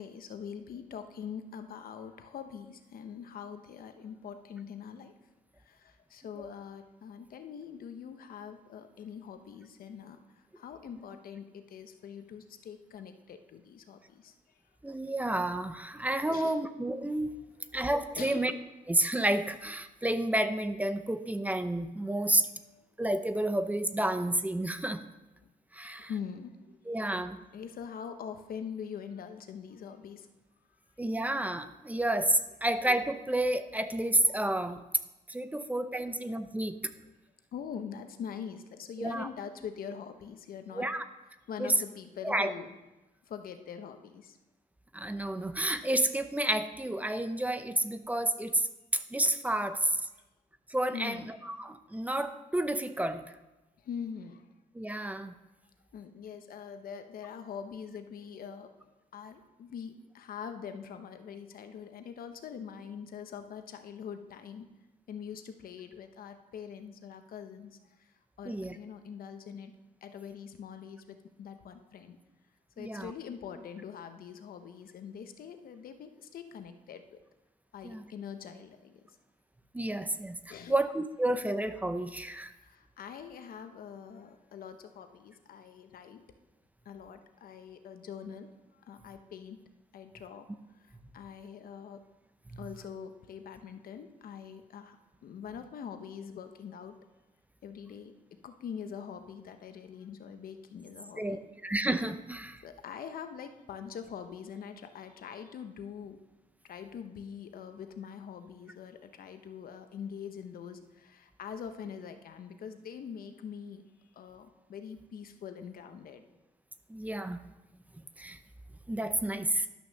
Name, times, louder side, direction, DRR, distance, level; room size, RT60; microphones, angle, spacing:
voice 1, 0.0-5.1 5.6-14.3 16.3-16.6 18.1-18.5 22.0-22.3 22.6-22.8 25.4-25.5 25.8-26.7 27.5-30.3 36.0-36.1 36.6-37.1 37.5-40.9 41.5-42.8 43.3-44.4 50.9-51.3 53.8-54.5 55.9-58.7 59.1-64.7 65.1-69.7 70.0-72.2 72.8-77.2 77.7-79.0 80.5-80.8 82.6-86.2 86.8-89.6 89.9-90.5 90.8-92.0 92.6-95.0 95.2-97.0 97.6-98.1 98.4-101.4 102.6-106.2 106.6-113.8 114.1-116.2, left 7 dB, 90° left, 8 dB, 0.9 m, -44 dB
voice 2, 14.8-17.3 17.7-18.5 18.9-22.5 23.0-25.0 25.7-26.1 26.9-27.4 31.0-34.8 35.3-36.7 39.0-39.3 40.7-41.0 41.6-41.7 42.2-42.5 44.9-48.7 48.9-50.0 50.7-53.2 54.7-55.3 68.4-68.8 72.8-73.1 77.8-78.0 79.7-80.4 80.7-82.5 101.2-102.6 116.9-117.4 118.2-118.4 118.9-119.7, right 1 dB, 10° right, 10 dB, 0.6 m, -30 dB
11.5 x 6.2 x 6.5 m, 1.0 s
wide cardioid pair, 130°, 15 cm